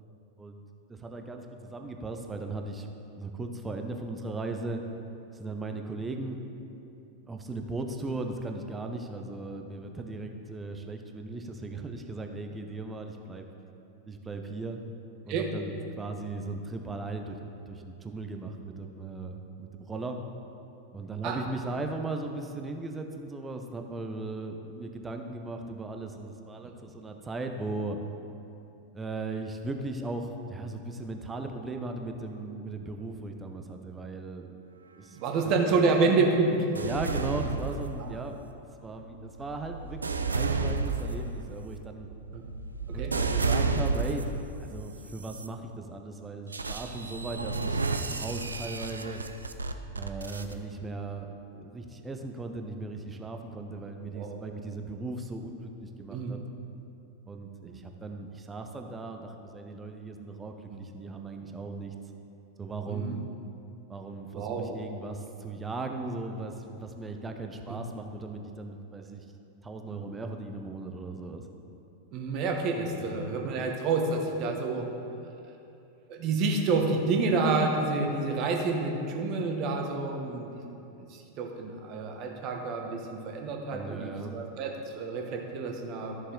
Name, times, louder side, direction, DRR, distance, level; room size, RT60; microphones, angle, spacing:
voice 1, 0.4-2.9 3.2-4.8 5.3-6.4 7.3-13.5 14.1-14.8 15.2-20.2 20.9-28.0 28.9-34.5 35.0-35.2 35.4-35.5 36.7-38.4 38.8-42.1 42.9-49.2 50.0-51.3 51.5-56.4 57.3-61.9 62.6-63.2 63.9-69.3 69.6-71.4 73.0-73.3 83.7-84.4, right 3 dB, 15° right, 4 dB, 0.8 m, -37 dB
voice 2, 35.1-36.7 38.0-38.2 42.3-42.4 42.9-43.1 48.3-48.4 54.1-54.4 56.1-56.3 57.6-57.8 60.7-60.8 62.9-63.2 64.3-64.7 67.7-67.8 69.9-70.0 72.1-74.9 76.1-80.5 81.1-86.2, right 3 dB, 40° right, 2 dB, 1.3 m, -28 dB
sound 1, 36.7-38.3 39.0-44.5 45.1-45.5 46.5-50.5, right 4 dB, 75° right, 0.4 m, -31 dB
13.0 x 6.4 x 3.8 m, 2.8 s
figure-of-eight pair, 90°, 0 cm